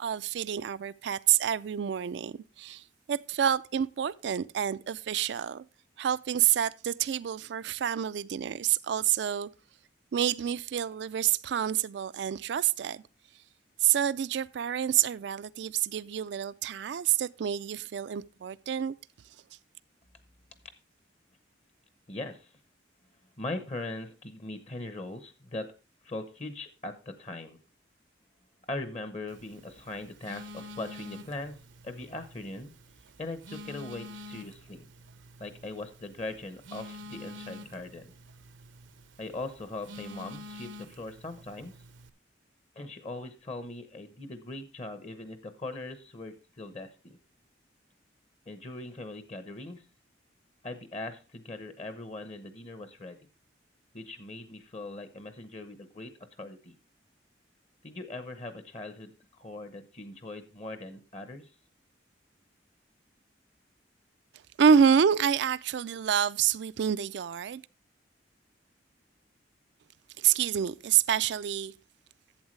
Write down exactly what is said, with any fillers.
of feeding our pets every morning. It felt important and official, helping set the table for family dinners. Also, made me feel responsible and trusted. So, did your parents or relatives give you little tasks that made you feel important? Yes, my parents gave me tiny roles that felt huge at the time. I remember being assigned the task of watering the plants every afternoon, and I took it away seriously, like I was the guardian of the entire garden. I also helped my mom sweep the floor sometimes, and she always told me I did a great job even if the corners were still dusty. And during family gatherings, I'd be asked to gather everyone when the dinner was ready, which made me feel like a messenger with a great authority. Did you ever have a childhood chore that you enjoyed more than others? Mm-hmm. I actually love sweeping the yard. Excuse me, especially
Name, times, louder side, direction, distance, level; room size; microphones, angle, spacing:
voice 1, 0.0-5.6 6.0-9.5 10.1-13.0 13.8-18.9 64.6-67.6 70.2-71.7, right 8 dB, 65° right, 0.3 m, -27 dB
voice 2, 22.1-22.5 23.4-25.7 26.0-27.6 28.7-31.6 31.8-32.7 33.2-34.9 35.4-38.1 39.2-41.8 42.8-47.2 48.5-49.8 50.6-53.2 53.9-56.8 57.8-61.5, left 2 dB, 35° left, 0.8 m, -40 dB
Telephone, 29.3-42.1, left 1 dB, 85° right, 0.8 m, -48 dB
11.5 x 8.1 x 3.2 m
head